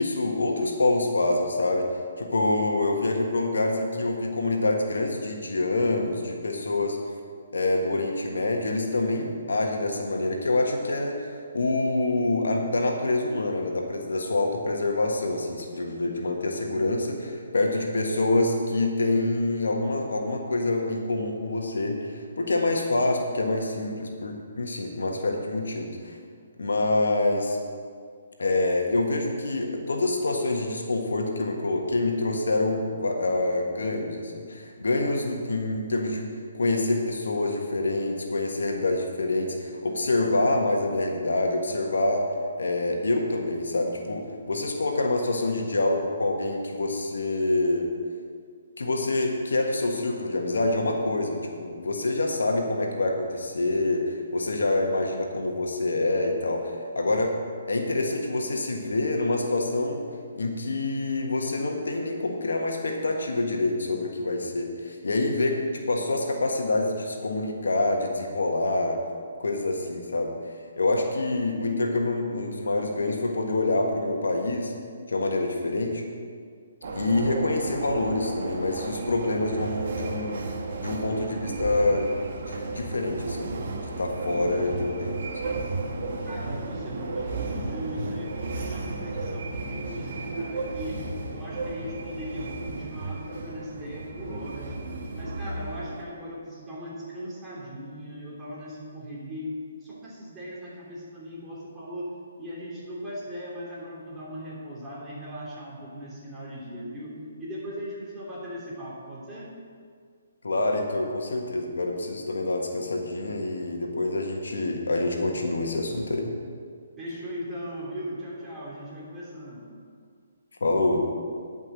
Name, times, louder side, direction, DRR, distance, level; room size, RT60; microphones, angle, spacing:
voice 1, 0.0-1.9 2.2-7.0 7.5-26.2 26.6-27.6 28.4-36.3 36.5-42.3 42.6-47.9 48.8-57.4 57.7-60.0 60.3-69.0 69.4-70.3 70.8-74.7 75.1-76.0 76.9-80.4 80.8-82.1 82.5-85.2 110.4-116.3 120.6-121.0, left 2 dB, 80° left, 2 dB, 1.5 m, -26 dB
sound 1, 76.8-96.0, right 3 dB, 55° right, 1.5 m, -34 dB
voice 2, 86.2-91.1 91.3-94.7 95.2-109.5 117.0-119.7, equal, 15° right, -7 dB, 3.3 m, -38 dB
11.0 x 5.5 x 7.6 m, 2.1 s
hypercardioid pair, 140°, 0 cm